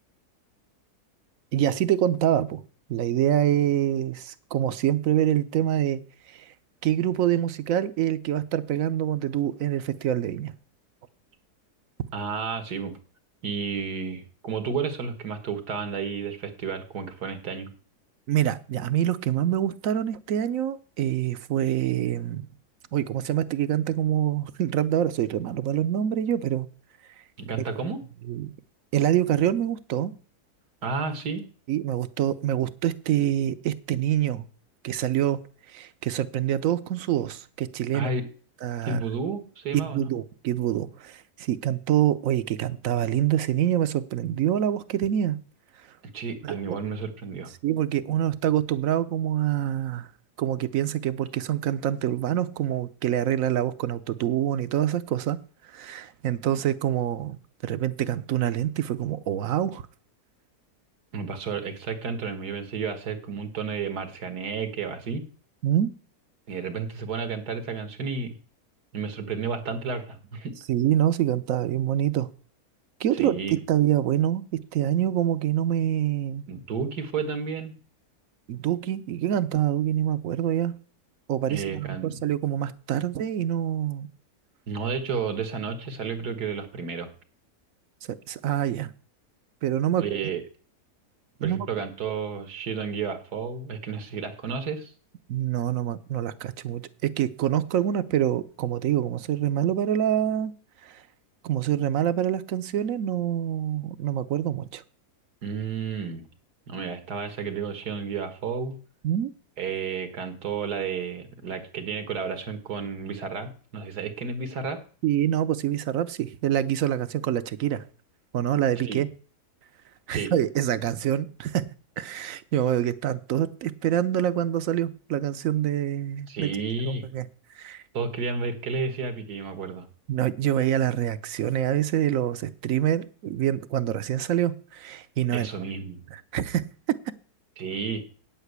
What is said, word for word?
Y así te contaba, pues. La idea es, como siempre, ver el tema de qué grupo de musical es el que va a estar pegando, ponte tú, en el Festival de Viña. Ah, sí, po. Y como tú, ¿cuáles son los que más te gustaban de ahí del festival, como que fue en este año? Mira, ya, a mí los que más me gustaron este año eh, fue. Uy, ¿cómo se llama este que canta como el rap de ahora? Soy re malo para los nombres yo, pero. ¿Y canta cómo? El Eladio Carrión me gustó. Ah, sí. Y me gustó, me gustó este, este niño que salió, que sorprendió a todos con su voz, que es chileno. Ay, Kid Ah, Voodoo se Kid llamaba, ¿no? Voodoo, Kid Voodoo. Sí, cantó, oye, que cantaba lindo ese niño, me sorprendió la voz que tenía. Sí, a mí igual me sorprendió. Sí, porque uno está acostumbrado como a, como que piensa que porque son cantantes urbanos, como que le arreglan la voz con autotune y todas esas cosas. Entonces, como de repente cantó una lenta y fue como, oh, wow. Me pasó exactamente lo mismo. Yo pensé que iba a ser como un tono de Marcianeque o así. ¿Mm? Y de repente se pone a cantar esa canción y, y me sorprendió bastante, la verdad. Sí, no, sí cantaba bien bonito. ¿Qué otro artista Sí, había bueno este año? Como que no me... Duki fue también. Duki, ¿y qué cantaba Duki? Ni me acuerdo ya. O parece que a eh, lo mejor can- salió como más tarde y no... No, de hecho, de esa noche salió creo que de los primeros. sa- sa- Ah, ya. Pero no me acuerdo. Eh, por No, ejemplo, me- cantó She Don't Give a Fuck. Es que no sé si las conoces. no, no, me- no las cacho mucho. Es que conozco algunas, pero como te digo, como soy re malo para la... Como soy re mala para las canciones, no, no me acuerdo mucho. Mm, no, mira, estaba esa que te digo, She Don't Give a Fuck. ¿Mm? Eh, cantó la de la que tiene colaboración con Bizarrap. No sé si sabes quién es Bizarrap. Y no, pues sí, Bizarrap sí. Es la que hizo la canción con la Shakira. ¿O no? La de Sí, Piqué. Oye, sí. esa canción. Yo me acuerdo que estaban todos esperándola cuando salió la canción de, de Shakira con Sí, Piqué. todos querían ver qué le decía a Piqué, yo me acuerdo. No, yo veía las reacciones a veces de los streamers viendo, cuando recién salió y no era. Eso mismo. Sí.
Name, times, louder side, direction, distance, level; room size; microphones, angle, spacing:
voice 1, 1.5-2.6 2.9-6.0 6.3-6.4 6.8-10.5 18.3-22.5 22.9-26.7 28.3-28.5 28.9-30.1 31.7-34.5 34.8-35.4 35.7-38.1 38.6-39.0 39.7-45.4 46.4-46.7 47.6-50.1 50.4-55.4 55.7-59.8 65.6-65.9 70.7-72.3 73.0-74.4 74.7-76.4 78.5-80.7 81.3-84.1 88.0-88.9 89.6-90.0 91.4-91.7 95.3-100.5 100.8-101.0 101.4-104.8 109.0-109.3 115.0-117.8 118.3-119.1 120.1-121.6 122.0-126.5 126.8-127.3 127.6-127.8 130.1-135.5 136.1-136.6, right 11 dB, 65° right, 1.0 m, -26 dB
voice 2, 12.1-12.9 13.4-17.7 27.4-28.0 30.8-31.4 37.9-38.2 38.9-40.1 46.1-47.5 61.1-65.2 66.5-68.3 68.9-70.5 73.1-73.5 76.5-77.7 81.5-82.2 84.7-87.1 90.0-90.4 91.4-94.9 105.4-106.2 106.7-108.7 109.6-114.8 118.8-119.0 120.1-120.3 126.3-127.1 127.9-129.9 135.3-136.0 137.6-138.0, right 5 dB, 85° right, 2.1 m, -31 dB
9.0 x 8.1 x 8.1 m
omnidirectional pair, 1.7 m